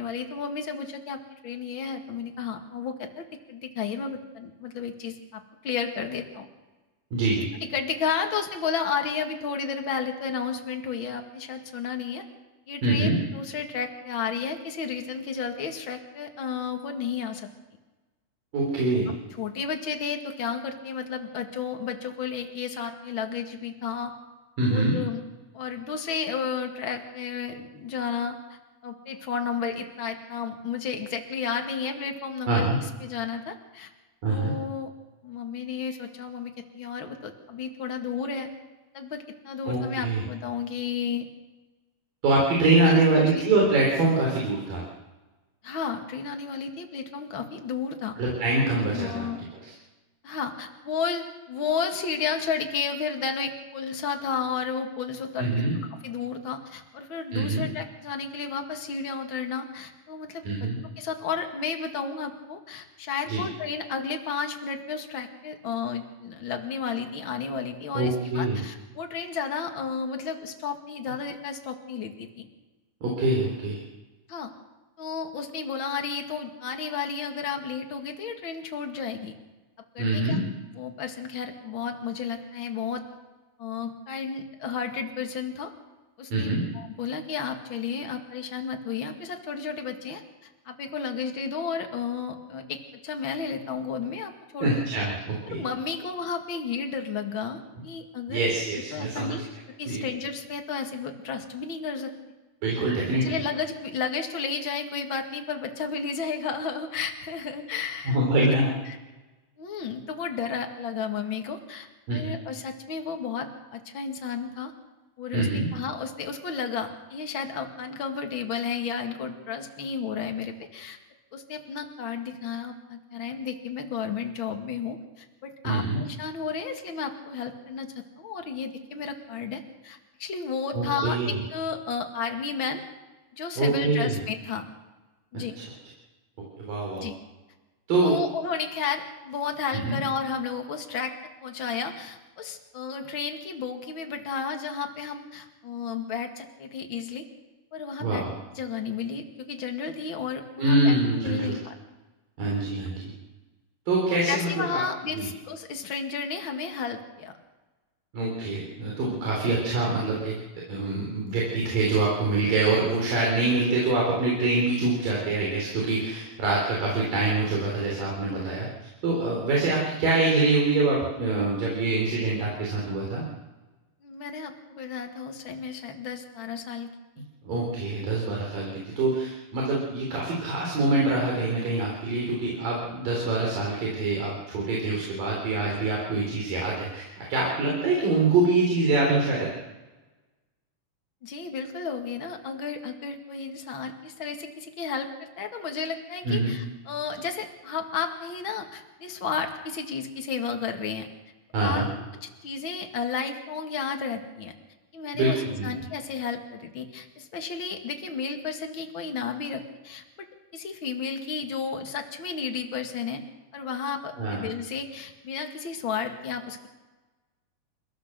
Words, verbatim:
वाली, तो मम्मी से पूछा कि आपकी ट्रेन ये है? तो मैंने कहा हाँ। और वो कहता है टिकट दिखाइए, मैं बता मतलब एक चीज़ आपको क्लियर कर देता हूँ। जी। उसको टिकट दिखाया तो उसने बोला आ रही है, अभी थोड़ी देर पहले तो अनाउंसमेंट हुई है, आपने शायद सुना नहीं है। ये हुँ, ट्रेन हुँ। दूसरे ट्रैक पे आ रही है, किसी रीज़न के चलते इस ट्रैक पे अ, वो नहीं आ सकती। ओके। अब छोटे बच्चे थे तो क्या करते, मतलब बच्चों बच्चों को लेके साथ में लगेज भी था, हुँ, हुँ। और और दूसरे अ, ट्रैक पे जाना, अ, प्लेटफ़ॉर्म नंबर इतना इतना मुझे एग्ज़ैक्टली याद नहीं है प्लेटफ़ॉर्म हाँ, नंबर हाँ। किस पे जाना था। हाँ, हाँ। तो मम्मी ने ये सोचा, मम्मी कहती है यार वो तो अभी थोड़ा दूर है, लगभग इतना दूर था, मैं ओके। आपको बताऊँ कि तो आपकी ट्रेन मैंने आने सोच वाली ली थी और प्लेटफ़ॉर्म काफ़ी दूर था। हाँ, ट्रेन आने वाली थी, प्लेटफ़ॉर्म काफ़ी दूर था। मतलब टाइम कम बचा था अ, आपके पास। हाँ, वो वो सीढ़ियाँ चढ़ के फिर देन एक पुल सा था, और वो पुल से उतर हुँ, के हुँ। काफ़ी दूर था, और फिर हुँ, दूसरे हुँ। ट्रैक पे जाने के लिए वापस सीढ़ियाँ उतरना। तो मतलब हुँ, हुँ। बच्चों के साथ, और मैं बताऊँ आपको, शायद जी। वो ट्रेन अगले पाँच मिनट में उस ट्रैक पे अ, लगने वाली थी, आने वाली थी, और इसके ओके, बाद वो ट्रेन ज़्यादा अ, मतलब स्टॉप नहीं, ज़्यादा देर का स्टॉप नहीं लेती थी। Okay, okay. हाँ, तो उसने बोला अरे ये तो आने वाली है, अगर आप लेट हो गए तो ये ट्रेन छूट जाएगी। अब हुँ, करते क्या, हुँ। वो पर्सन ख़ैर बहुत, मुझे लगता है बहुत अ, काइंड हार्टेड पर्सन था। हुँ, उसने हुँ। अ, बोला कि आप चलिए, आप परेशान मत होइए, आपके साथ छोटे-छोटे बच्चे हैं, आप मेरे को लगेज दे दो, और अ अ, एक बच्चा मैं ले लेता हूँ गोद में, आपको छोड़ देता हूँ। अच्छा, ओके। और मम्मी को वहाँ पे ये डर लगा कि अगर येस, येस, बच्चा मैं समझ कहीं, गया। क्योंकि जी, स्ट्रेंजर्स पे है तो ऐसे ब ट्रस्ट भी नहीं कर सकते। बिल्कुल कि चलिए डेफ़िनिटली। लगेज लगेज तो ले ही जाए, कोई बात नहीं, पर बच्चा भी ले जाएगा। हाँ, वही ना। लेकिन हुँ, तो वो डरा लगा मम्मी को, हुँ, पर हुँ। अ, सच में वो बहुत अच्छा इंसान था, और हुँ, उसने हुँ। कहा, उसने उसको लगा कि ये शायद अ, अनकंफर्टेबल है या इनको ट्रस्ट नहीं हो रहा है मेरे पे। तो उसने अपना कार्ड दिखाया, अपना कह रहा है देखिए मैं गवर्नमेंट जॉब में हूँ, बट हुँ, आप हुँ। परेशान हो रहे हैं इसलिए मैं आपको हेल्प करना चाहता हूँ, और ये देखिए मेरा कार्ड है। एक्चुअली वो था ओके, एक अ, आर्मी मैन जो सिविल ओके। ड्रेस में था। जी, अच्छा, अच्छा। ओके, वाह, वाह! जी। तो तो उन्होंने ख़ैर बहुत हुँ, हेल्प हुँ। करा, और हम लोगों को उस ट्रैक तक पहुँचाया। उस अ, ट्रेन की बोगी में बिठाया जहाँ पे हम अ, बैठ सकते थे ईज़िली, पर वहाँ वाह! बैठने की जगह नहीं मिली क्योंकि जनरल थी, और वहाँ हुँ, बैठने मिल जनरल नहीं थी। पा रहा। हाँ जी, हाँ जी। तो तो कैसे ऐसे मतलब वहाँ आप मीन्स जी, उस स्ट्रेंजर ने हमें हेल्प किया। ओके। तो काफ़ी अच्छा मतलब एक अम, व्यक्ति थे जो आपको मिल गए और वो शायद नहीं मिलते तो आप अपनी ट्रेन भी चूक जाते आई गेस क्योंकि रात का काफ़ी टाइम हो चुका था जैसा आपने बताया। तो अ, वैसे आपकी क्या एज रही होगी जब आप अ, जब ये इंसिडेंट आपके साथ हुआ था? मैंने आपको बताया था उस टाइम मैं शायद दस बारह साल की थी। ओके, दस बारह साल की थी। तो मतलब ये काफ़ी ख़ास मोमेंट रहा कहीं न कहीं आपके लिए क्योंकि आप दस बारह साल के थे, आप छोटे थे, उसके बाद भी आज भी आपको ये चीज़ याद है। क्या आपको लगता है कि उनको भी ये चीज़ याद हो शायद? जी, बिल्कुल होगी ना। अगर अगर कोई इंसान इस तरह से किसी की हेल्प करता है तो मुझे लगता है हुँ, कि हुँ। अ, जैसे हम आप कहीं ना निस्वार्थ किसी चीज़ की सेवा कर रहे हैं, तो हाँ, हाँ। आपको कुछ चीज़ें अ, लाइफ लॉन्ग याद रहती हैं कि मैंने उस बिल्कुल, इंसान की ऐसे हेल्प करी थी। स्पेशली देखिए मेल पर्सन की कोई ना भी रखे, बट किसी फीमेल की जो सच में नीडी पर्सन है, और वहाँ आप अपने हाँ। दिल से बिना किसी स्वार्थ के आप उसकी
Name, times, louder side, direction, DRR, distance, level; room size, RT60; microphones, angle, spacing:
voice 1, 0.0-6.5 7.7-12.2 12.7-17.5 19.4-24.1 24.7-25.2 25.5-32.7 33.0-33.9 34.3-34.9 35.2-38.5 38.9-41.3 42.8-43.4 45.6-48.2 48.9-49.4 50.2-55.7 56.0-60.7 61.0-72.5 74.3-74.5 75.0-79.3 79.9-80.4 80.8-83.0 83.6-85.7 86.2-90.2 90.7-94.7 95.5-98.4 98.9-99.4 99.8-102.1 103.2-108.2 108.9-109.0 109.6-114.7 115.2-121.0 121.3-132.8 133.4-134.6 135.3-135.5 136.9-137.2 138.0-147.3 147.7-148.2 148.5-151.7 154.3-157.3 174.0-176.9 177.2-177.3 191.2-201.1 201.6-201.9 202.2-204.5 204.9-210.3 210.5-213.2 213.5-216.7, left 6 dB, 40° left, 4 dB, 2.5 m, -32 dB
voice 2, 7.1-7.5 12.8-13.2 18.5-19.1 24.6-25.0 32.5-32.8 34.2-34.5 39.7-40.2 42.2-44.8 48.2-49.3 55.4-55.7 57.3-57.7 60.4-60.8 63.3-63.4 67.9-68.6 73.0-73.8 80.0-80.4 86.3-86.6 94.6-95.6 98.3-99.4 99.9-100.0 102.6-103.4 108.1-108.7 112.1-112.3 115.3-115.7 125.6-126.0 130.7-131.4 133.6-134.2 136.6-137.1 137.9-138.2 139.7-140.0 148.0-148.3 150.6-151.5 152.4-153.0 153.9-154.8 155.1-155.3 158.1-160.4 160.7-168.7 169.0-173.2 177.4-189.6 196.3-196.5 201.5-201.9 205.1-205.7 214.2-214.4, right 2 dB, 85° right, -2 dB, 5.8 m, -25 dB
28.5 x 16.0 x 6.8 m, 1.2 s
omnidirectional pair, 3.8 m